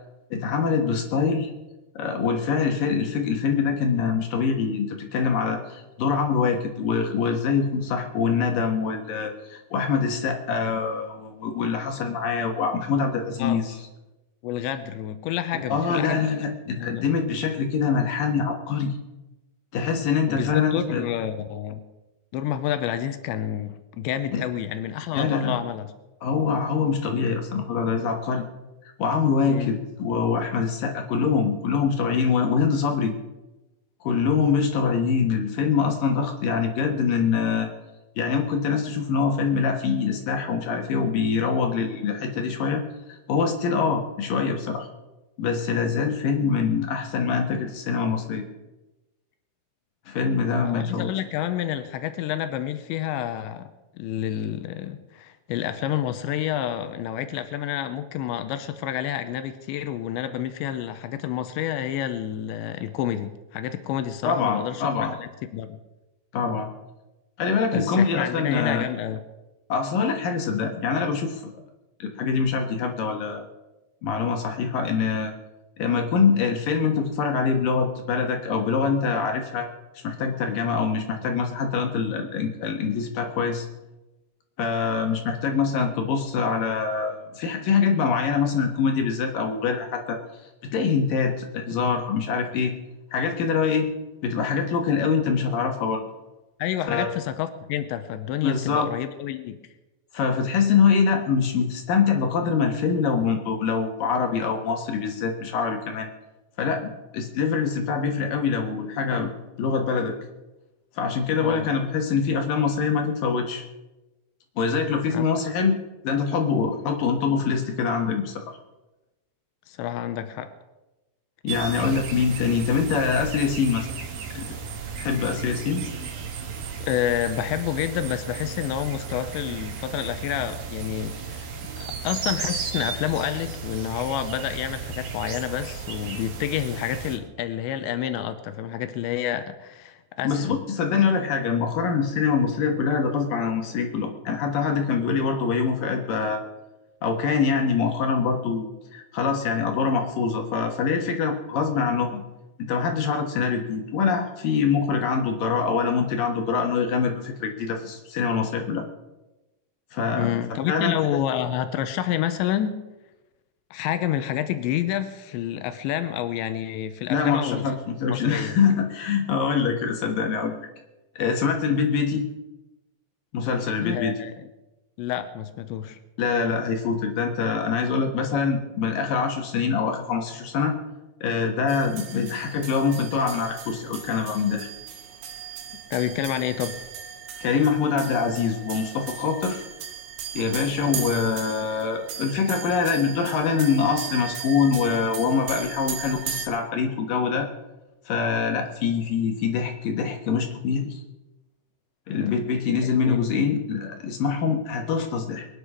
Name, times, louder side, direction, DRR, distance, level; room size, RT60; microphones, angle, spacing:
voice 1, 0.3-1.5 2.0-13.7 15.7-19.0 19.7-21.1 24.3-24.4 25.1-25.6 26.2-28.4 29.0-33.1 34.0-37.7 38.2-42.8 43.3-44.9 45.4-48.4 50.1-51.1 64.2-65.1 66.3-66.7 67.4-68.9 69.7-71.5 72.0-73.4 74.0-75.3 75.8-79.7 80.0-83.7 84.6-90.2 90.7-92.7 93.1-93.9 94.2-96.1 96.9-97.1 98.4-98.9 100.1-106.1 106.6-109.3 109.6-110.1 111.0-113.6 114.6-115.8 116.0-118.4 121.4-123.9 124.3-124.6 125.0-125.8 140.2-146.4 147.0-152.2 152.7-158.8 159.9-160.4 160.7-161.0 167.1-170.6 171.2-172.3 173.3-174.2 176.2-180.7 181.2-184.7 187.4-189.6 190.3-197.5 198.1-201.0 202.1-205.5, left 6 dB, 60° left, 3 dB, 2.7 m, -24 dB
voice 2, 14.4-16.2 16.8-17.1 20.3-21.8 22.3-25.9 29.5-29.7 50.6-53.7 54.0-65.8 67.7-69.2 96.6-99.6 111.4-111.7 115.1-115.2 119.7-120.5 126.8-131.5 131.8-140.6 160.1-162.8 163.7-167.6 168.1-168.6 173.8-174.3 175.0-176.0 185.9-186.8 202.1-202.3 202.8-203.2, left 11 dB, 90° left, 10 dB, 3.1 m, -29 dB
sound 1, 121.5-137.2, right 6 dB, 60° right, 3.2 m, -34 dB
sound 2, 181.7-196.5, right 7 dB, 85° right, 3.9 m, -37 dB
23.5 x 9.9 x 4.9 m, 1.0 s
omnidirectional pair, 5.2 m